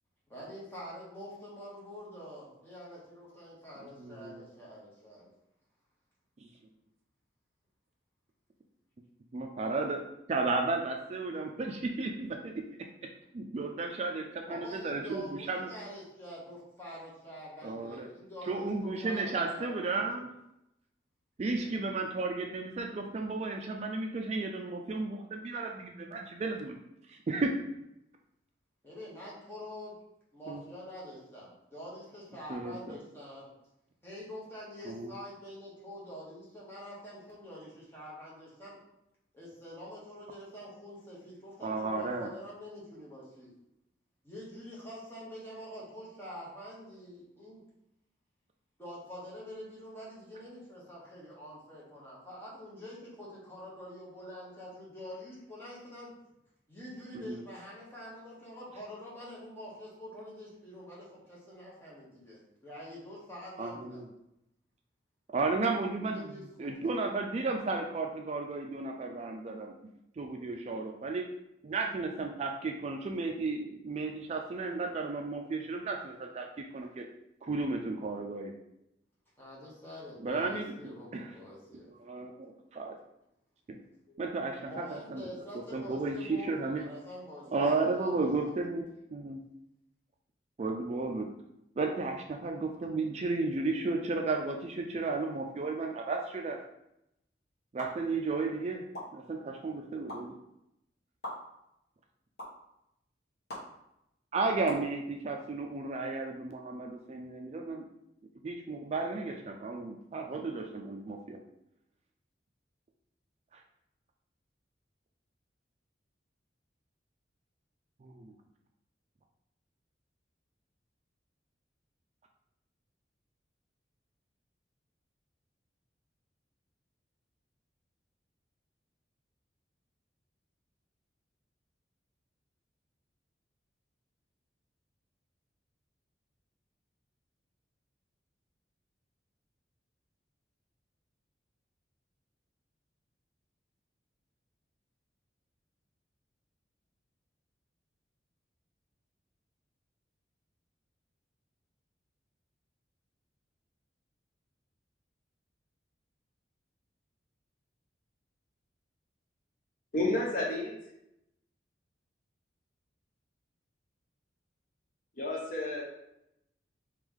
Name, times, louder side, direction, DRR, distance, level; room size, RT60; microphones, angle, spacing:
voice 1, 0.3-5.3 14.4-20.3 28.8-29.9 30.3-33.5 34.0-38.8 39.3-43.5 44.2-47.6 48.8-56.1 56.7-64.0 66.0-66.7 79.4-81.9 84.1-84.2 84.6-88.8, equal, 10° left, -7 dB, 1.3 m, -46 dB
voice 2, 4.0-4.4 6.4-6.5 9.3-10.0 10.3-12.6 13.3-15.7 17.6-18.1 18.4-20.3 21.4-26.8 27.1-27.5 30.5-30.6 32.5-33.0 34.9-35.1 41.6-42.3 57.1-57.4 63.6-64.1 65.3-66.3 66.6-69.7 70.2-71.3 71.6-77.1 77.4-78.5 80.2-80.7 81.1-81.3 82.0-82.9 83.7-83.8 84.2-85.3 85.7-86.8 87.5-88.8 89.1-89.4 90.6-91.3 91.8-96.6 97.7-98.8 99.1-100.4 104.3-107.8 108.4-111.4 113.5-113.6 118.0-118.3, right 3 dB, 35° right, 3 dB, 0.3 m, -33 dB
Bubbles Pop Mouth Lips Smack, 97.8-97.9 98.9-99.0 100.1-100.2 101.2-101.3 102.4-102.5 103.5-103.6 104.7-104.8, left 1 dB, 70° left, 1.2 m, -39 dB
voice 3, 159.9-160.7 165.2-165.8, left 1 dB, 45° left, -1 dB, 0.7 m, -30 dB
3.3 x 3.0 x 3.6 m, 0.83 s
head